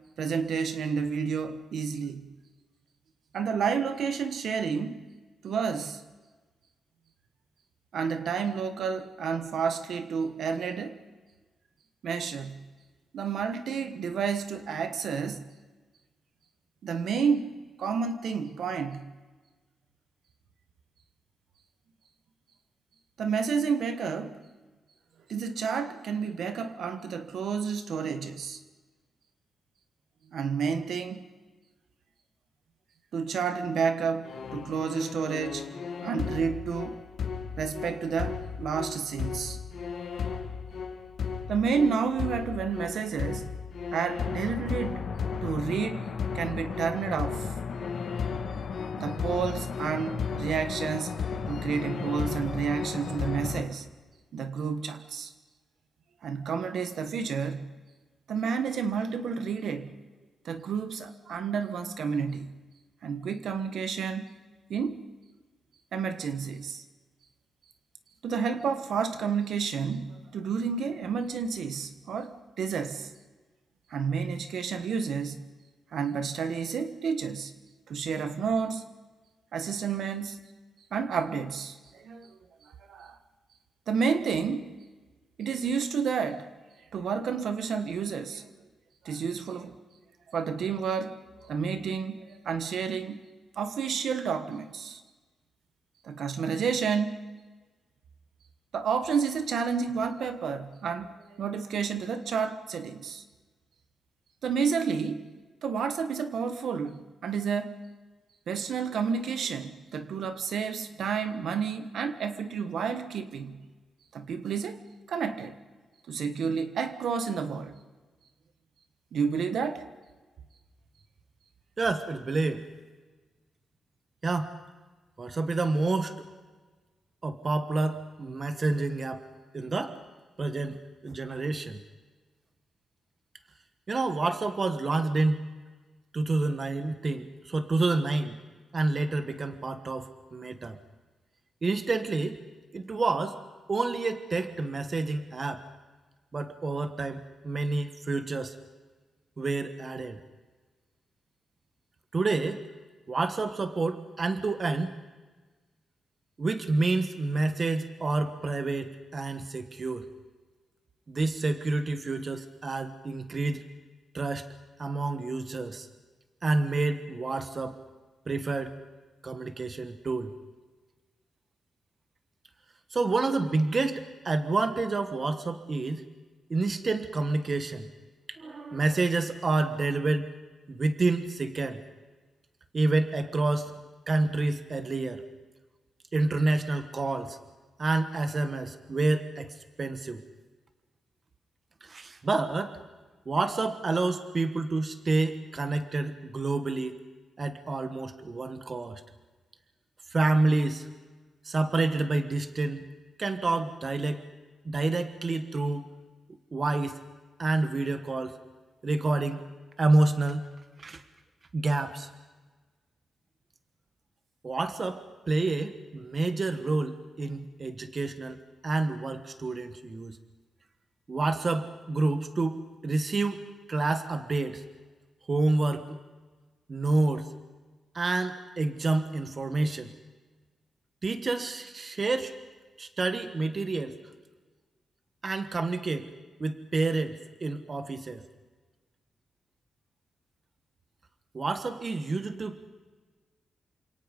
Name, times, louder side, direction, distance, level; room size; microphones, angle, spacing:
voice 1, 0.2-2.3 3.3-5.0 5.4-6.0 7.9-11.0 12.0-12.7 13.1-15.5 16.8-19.1 23.2-24.4 25.3-28.6 30.3-31.3 33.1-35.7 36.0-37.0 37.6-39.6 41.5-43.5 43.9-45.1 45.4-47.6 49.0-51.2 51.5-53.9 54.3-55.3 56.2-57.7 58.3-60.0 60.4-62.6 63.0-64.3 64.7-65.0 65.9-66.8 68.2-73.1 73.9-75.4 75.9-77.5 77.9-78.9 79.5-80.4 80.9-82.4 82.6-83.2 83.9-84.7 85.4-86.5 86.9-88.5 89.0-89.8 90.3-93.2 93.6-95.0 96.0-97.2 98.7-103.2 104.4-105.3 105.6-107.8 108.5-113.7 114.1-114.8 115.1-115.6 116.1-117.8 119.1-119.8, right 6 dB, 65° right, 1.4 m, -30 dB
sound 1, 34.2-53.6, left 6 dB, 55° left, 2.1 m, -34 dB
voice 2, 121.8-122.6 124.2-124.5 125.2-126.2 127.2-129.3 129.5-130.0 130.4-131.8 133.9-135.5 136.1-138.4 138.7-140.8 141.6-142.4 142.7-143.4 143.7-145.6 146.3-148.5 149.4-150.2 152.1-152.6 153.1-154.9 156.4-160.1 161.1-163.6 164.1-164.5 164.8-165.9 166.4-167.8 168.3-168.8 169.2-170.3 172.9-176.1 176.5-177.9 178.3-180.3 180.7-181.8 182.7-183.7 184.1-185.2 186.1-187.4 187.8-189.5 189.8-190.2 191.8-192.8 193.3-197.0 197.4-199.0 200.1-200.9 201.4-202.8 203.2-204.2 204.6-205.9 206.5-207.0 207.4-208.4 208.8-209.4 209.8-210.4 210.8-211.0 211.5-212.1 214.4-220.2 221.1-223.4 223.7-224.6 225.3-226.0 226.7-227.3 227.9-229.9 231.0-232.3 232.8-234.0 235.2-236.1 236.4-238.2 241.3-242.7, right 3 dB, 30° right, 1.3 m, -28 dB
28.0 x 26.5 x 5.3 m
wide cardioid pair, 180°, 0 cm